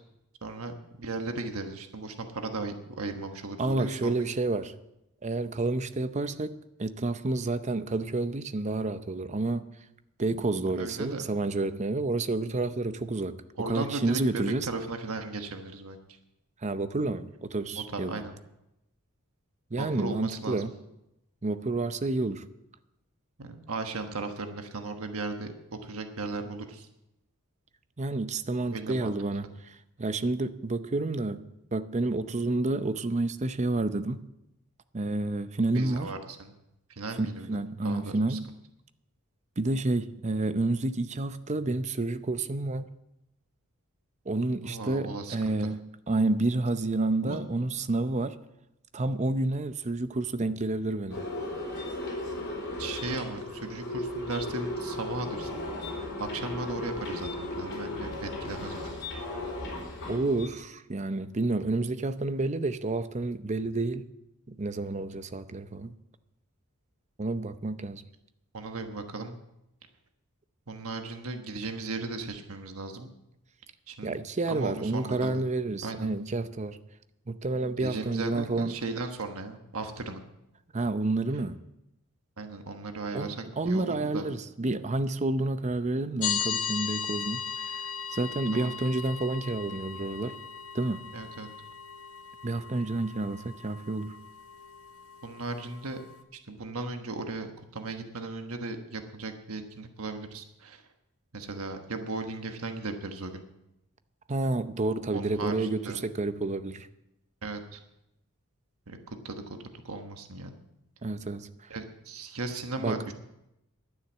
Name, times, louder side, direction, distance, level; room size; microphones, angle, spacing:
voice 1, 0.4-4.3 10.7-11.2 13.6-16.0 17.9-18.4 19.8-20.7 23.4-26.9 28.7-29.1 35.7-36.5 36.9-37.5 37.8-38.4 44.6-45.7 47.2-47.4 52.8-55.6 56.2-58.8 68.5-69.4 70.7-73.1 73.9-74.2 74.5-75.4 75.8-76.1 77.8-80.2 82.4-84.2 88.5-88.8 91.1-91.5 95.2-96.0 96.5-100.8 101.3-103.4 105.1-106.0 107.4-107.8 108.9-109.6 109.8-110.6 111.7-113.1, right 3 dB, 70° right, 1.3 m, -36 dB
voice 2, 3.6-4.7 5.2-6.5 6.8-9.7 10.2-13.4 13.7-14.7 16.6-18.2 19.7-20.7 21.4-22.5 28.0-29.5 30.0-31.4 31.7-34.2 34.9-36.1 37.2-38.5 39.6-42.9 44.3-45.8 46.1-48.4 48.9-51.3 60.1-64.1 64.5-65.9 67.2-68.0 74.0-76.8 77.3-78.7 80.7-81.6 83.1-87.7 88.1-90.4 90.7-91.0 92.4-94.1 104.3-106.9 111.0-111.5 112.8-113.0, right 2 dB, 30° right, 0.6 m, -29 dB
sound 1, 51.1-60.6, left 1 dB, 50° left, 4.0 m, -36 dB
sound 2, 86.2-96.2, left 7 dB, 70° left, 1.1 m, -37 dB
11.5 x 9.7 x 7.3 m
head